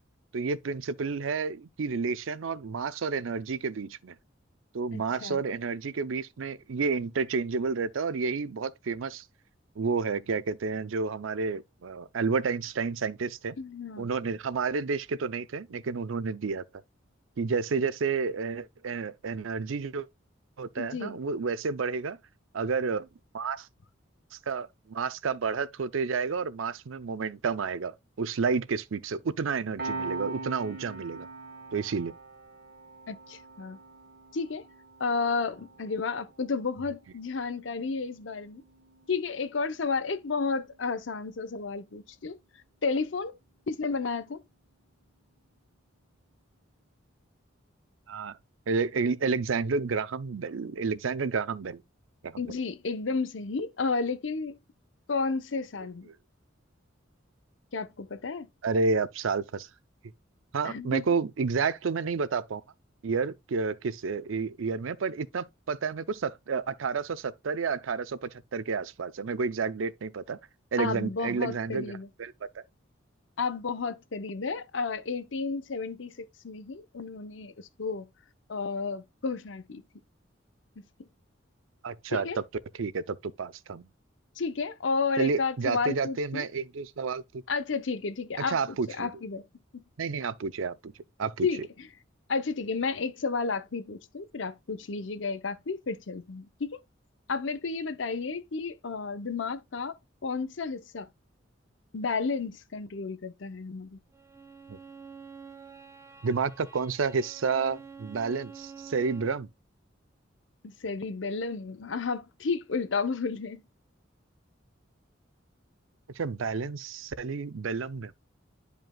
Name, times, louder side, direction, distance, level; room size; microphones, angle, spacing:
voice 1, 0.3-4.1 4.7-9.2 9.8-13.6 14.0-16.6 17.4-20.1 20.6-22.2 22.5-23.1 23.3-23.7 24.3-31.3 31.7-32.1 48.1-48.4 48.7-51.8 52.2-52.3 58.6-59.7 60.5-62.6 63.0-70.4 70.7-72.6 81.8-82.3 82.8-83.9 85.2-87.4 88.5-89.1 90.0-90.9 91.2-91.5 104.7-104.8 106.2-109.5 116.2-118.1, right 5 dB, 90° right, 0.5 m, -30 dB
voice 2, 4.9-5.4 13.6-14.1 20.8-21.2 33.1-33.8 34.3-34.6 35.0-38.6 39.1-42.4 42.8-43.4 43.7-44.4 52.4-54.6 55.1-56.1 57.7-58.5 60.6-61.1 70.8-72.1 73.4-78.1 78.5-79.8 80.8-81.1 82.1-82.4 84.4-86.5 87.5-89.4 89.7-89.8 91.4-91.6 92.3-96.8 97.3-100.0 100.2-101.1 101.9-104.0 110.6-113.6, left 4 dB, 70° left, 0.7 m, -32 dB
Piano, 29.8-40.9, right 3 dB, 55° right, 1.6 m, -44 dB
Bowed string instrument, 104.1-109.5, right 5 dB, 15° right, 1.0 m, -48 dB
11.0 x 5.1 x 2.2 m
head